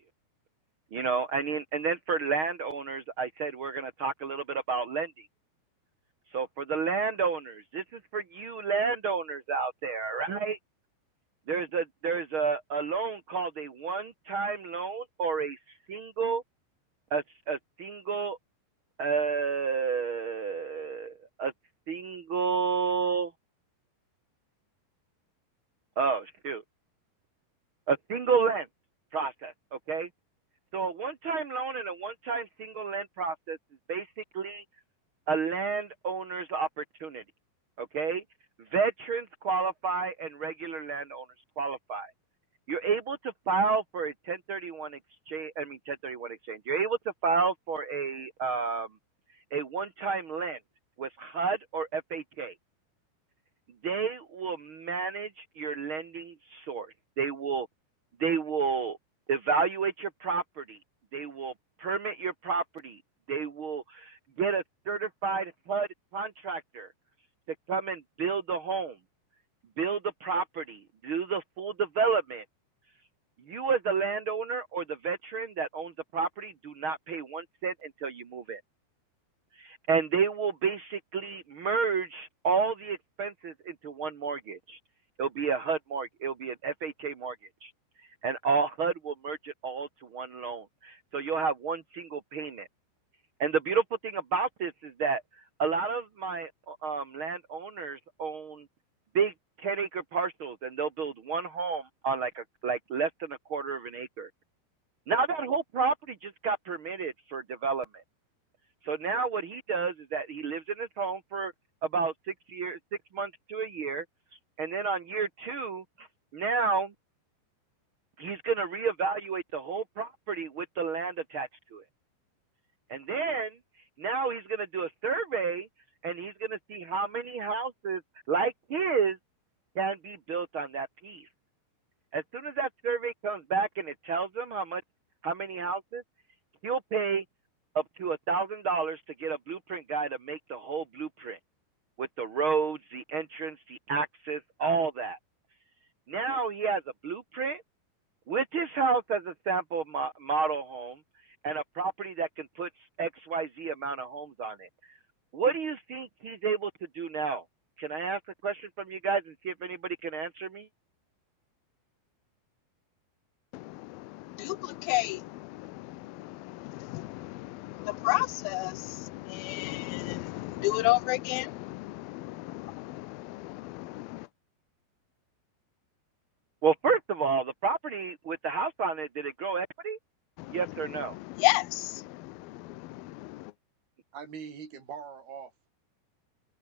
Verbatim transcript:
You know, I mean, and then for landowners, I said we're going to talk a little bit about lending. So for the landowners, this is for you landowners out there, right? There's a there's a, a loan called a one-time loan or a single a, a single uh, a single oh shoot a single lend process. Okay, so a one-time loan and a one-time single lend process is basically a landowner's opportunity. Okay. Veterans qualify and regular landowners qualify. You're able to file for a ten thirty-one exchange. I mean, ten thirty-one exchange. You're able to file for a um, a one-time lend with H U D or F H A. They will manage your lending source. They will they will evaluate your property. They will permit your property. They will get a certified H U D contractor to come and build the home, build the property, do the full development. You as the landowner or the veteran that owns the property do not pay one cent until you move in. And they will basically merge all the expenses into one mortgage. It'll be a H U D mortgage. It'll be an F H A mortgage. And all H U D will merge it all to one loan. So you'll have one single payment. And the beautiful thing about this is that a lot of my um, landowners own big ten-acre parcels, and they'll build one home on like a like less than a quarter of an acre. Now that whole property just got permitted for development. So now what he does is that he lives in his home for about six years, six months to a year, and then on year two, now he's going to reevaluate the whole property with the land attached to it, and then. Now he's going to do a survey, and he's going to see how many houses like his can be built on that piece. As soon as that survey comes back and it tells him how much, how many houses, he'll pay up to a thousand dollars to get a blueprint guy to make the whole blueprint with the roads, the entrance, the access, all that. Now he has a blueprint with his house as a sample mo- model home. And a property that can put X Y Z amount of homes on it. What do you think he's able to do now? Can I ask a question from you guys and see if anybody can answer me? Duplicate the process and do it over again. Well, first of all, the property with the house on it, did it grow equity? Yes or no? Yes. I mean, he can borrow off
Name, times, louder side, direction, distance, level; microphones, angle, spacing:
voice 1, 0.9-5.1 6.3-10.6 11.5-15.6 15.9-16.4 17.1-18.4 19.0-21.1 21.4-21.5 21.9-23.3 26.0-26.6 27.9-28.7 29.1-30.1 30.7-33.6 33.9-34.1 34.3-34.6 35.3-37.2 37.8-38.2 38.7-41.2 41.6-42.1 42.7-45.0 45.3-48.9 49.5-50.6 51.0-52.5 53.8-56.9 57.2-57.7 58.2-59.0 59.3-60.8 61.1-61.5 61.8-63.0 63.3-65.9 66.1-66.9 67.7-69.0 69.8-72.4 73.5-78.6 79.6-84.8 85.2-87.3 87.6-87.7 88.2-92.7 93.4-95.2 95.6-98.6 99.1-99.3 99.6-104.3 105.1-108.0 108.8-111.5 111.9-112.1 112.5-112.8 113.1-114.0 114.6-116.1 116.3-116.9 118.2-121.8 122.9-123.5 124.0-125.7 126.0-128.0 128.3-129.2 129.7-131.2 132.1-134.8 135.2-136.0 136.6-137.2 137.7-141.4 142.0-145.2 146.1-147.6 148.3-151.0 151.4-152.7 153.0-154.7 155.3-157.4 157.8-160.7 176.6-180.0 180.5-181.2, right 5 dB, 85° right, 1.1 m, -31 dB
voice 2, 163.5-174.3 180.4-183.5, left 21 dB, 75° left, 2.3 m, -32 dB
voice 3, 184.1-185.7, right 7 dB, 60° right, 6.7 m, -42 dB
omnidirectional pair, 5.0 m